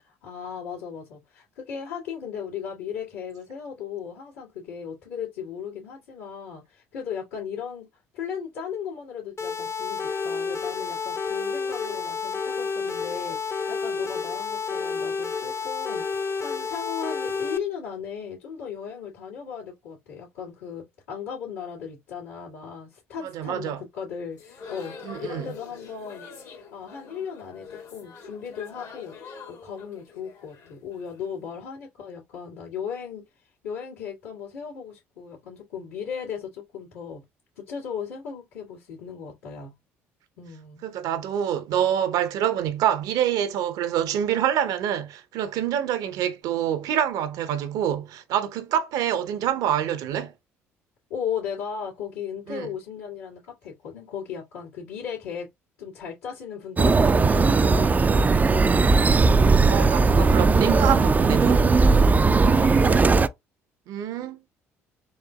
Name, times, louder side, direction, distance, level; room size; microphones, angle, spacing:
voice 1, 0.0-7.9 8.1-29.2 29.5-33.3 33.6-37.2 37.6-39.7 40.4-40.8 51.1-55.5 55.8-58.9 62.3-63.3, left 7 dB, 85° left, 2.1 m, -36 dB
sound 1, 9.4-17.6, left 5 dB, 35° left, 0.7 m, -30 dB
voice 2, 23.3-23.8 25.1-25.5 40.8-50.3 52.5-52.7 59.7-61.7 63.9-64.4, right 10 dB, 65° right, 0.7 m, -26 dB
sound 2, 24.3-31.3, left 5 dB, 65° left, 1.8 m, -44 dB
sound 3, 56.8-63.3, right 4 dB, 25° right, 0.4 m, -18 dB
4.2 x 3.3 x 2.2 m
hypercardioid pair, 55°, 7 cm